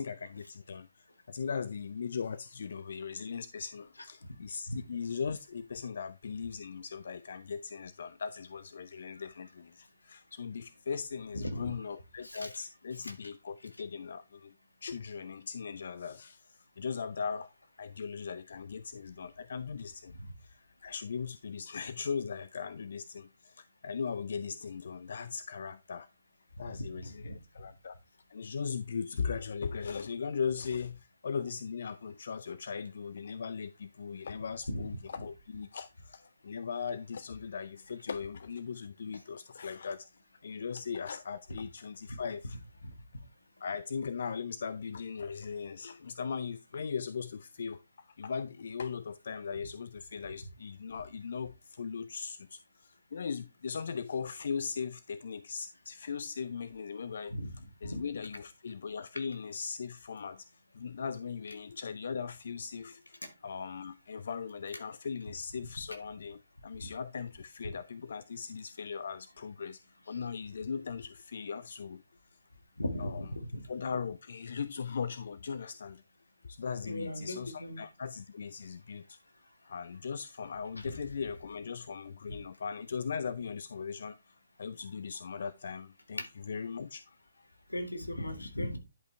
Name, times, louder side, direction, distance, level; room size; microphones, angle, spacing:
voice 1, 0.0-14.5 14.8-17.5 17.8-20.1 20.4-26.1 26.6-28.0 28.3-40.1 40.4-42.6 43.6-57.3 57.8-60.5 60.7-69.8 70.1-72.0 73.0-73.3 73.7-76.0 76.4-79.2 79.6-87.2, left 6 dB, 55° left, 0.4 m, -39 dB
voice 2, 11.3-11.7 12.2-12.5 26.6-27.1 34.7-34.8 42.1-42.2 42.8-42.9 57.3-57.5 57.9-58.0 72.8-73.7 76.8-77.8 80.8-80.9 86.2-86.3 87.7-88.8, left 1 dB, 85° left, 1.7 m, -37 dB
10.5 x 5.4 x 3.2 m
figure-of-eight pair, 135°, 0 cm